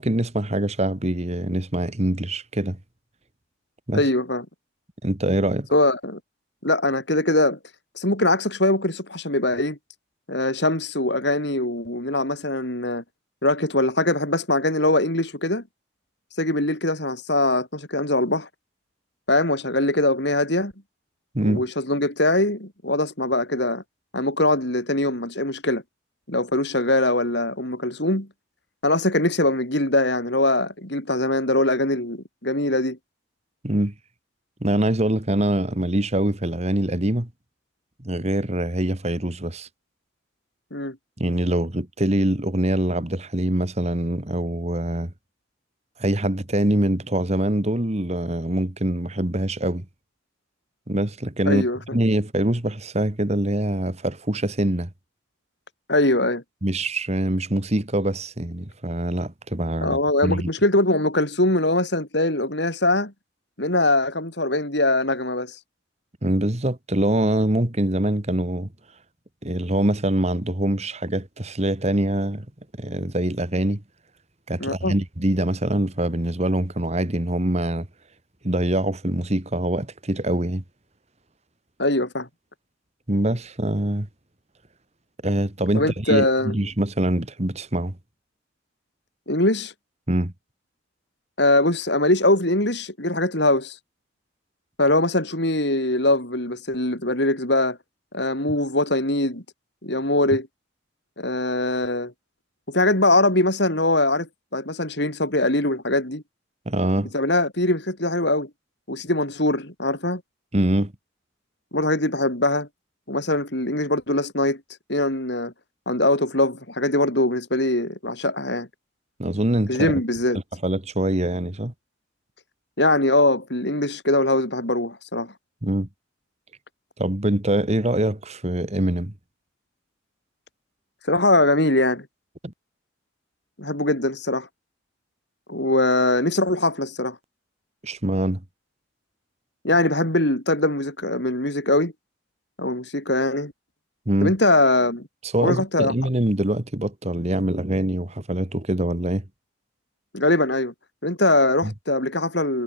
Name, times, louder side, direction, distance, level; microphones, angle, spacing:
voice 1, 0.0-2.8 3.9-4.0 5.0-5.7 21.3-21.7 33.6-33.9 34.6-37.3 38.0-39.7 41.2-45.1 46.0-49.8 50.9-51.7 51.9-54.9 56.6-60.5 66.2-68.7 69.4-72.5 72.8-73.8 74.5-77.9 78.4-80.6 83.1-84.1 85.2-88.0 90.1-90.3 106.7-107.1 110.5-110.9 119.2-120.0 120.6-121.7 125.6-125.9 127.0-129.1 132.4-132.5 137.8-138.4 144.1-144.3 145.2-149.2 151.6-151.7, right 1 dB, 35° right, 2.0 m, -24 dB
voice 2, 3.9-4.4 5.7-6.2 6.6-7.6 7.9-9.8 10.3-13.0 13.4-15.6 16.4-18.5 19.3-20.7 21.4-23.8 24.1-25.8 26.3-28.3 28.8-33.0 40.7-41.0 51.4-52.0 55.9-56.4 59.8-63.1 63.6-65.6 74.6-74.9 81.8-82.3 85.7-86.5 89.3-89.7 91.4-93.7 94.8-97.8 98.1-99.4 99.8-100.5 101.2-102.1 102.7-106.2 107.1-108.5 108.9-110.2 111.7-112.7 113.1-114.6 114.9-115.5 115.9-118.7 119.7-120.4 122.8-125.3 131.1-132.1 133.6-134.5 135.5-137.2 139.6-141.9 142.6-143.5 144.2-145.1 145.4-145.9 150.1-150.7 151.0-152.6, left 2 dB, 60° left, 6.8 m, -22 dB
head